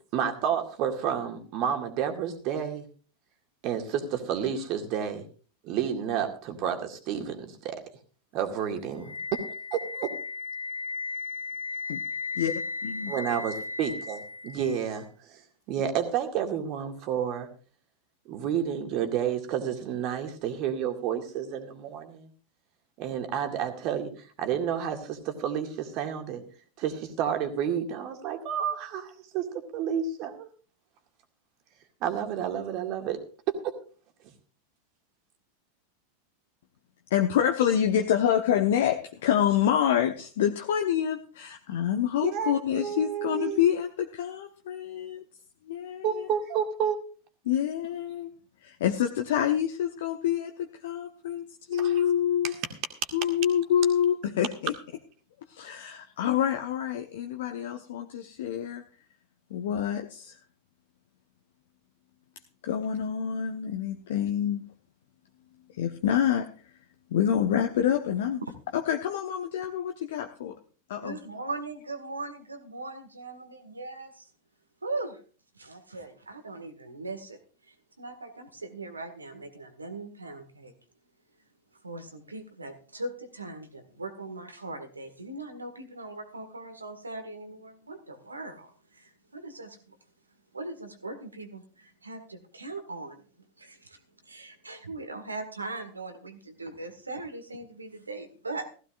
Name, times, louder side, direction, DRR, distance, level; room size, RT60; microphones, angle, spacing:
voice 1, 0.1-2.9 3.6-5.2 5.6-7.8 8.3-9.4 9.7-10.1 13.1-15.4 15.7-17.5 18.3-22.3 23.0-26.4 26.8-30.5 32.0-33.2 33.6-33.7 42.2-43.6 46.0-47.0 51.7-52.0 52.4-52.6, right 8 dB, 40° right, 5 dB, 2.1 m, -30 dB
Wind instrument woodwind instrument, 9.0-15.0, left 3 dB, 80° left, 0.6 m, -35 dB
voice 2, 12.8-13.1 37.1-45.2 45.7-46.3 47.4-48.3 48.6-52.5 53.1-54.7 55.5-58.8 59.5-60.4 62.6-64.6 65.8-66.5 67.1-68.4 68.7-70.5 70.9-71.2, left 9 dB, 55° left, 4 dB, 1.0 m, -27 dB
voice 3, 71.0-74.3 74.8-75.2 75.5-80.7 81.8-90.0 90.5-93.2 93.6-98.7, right 2 dB, 80° right, 7 dB, 1.8 m, -40 dB
16.5 x 15.0 x 2.5 m, 0.39 s
figure-of-eight pair, 90°, 0 cm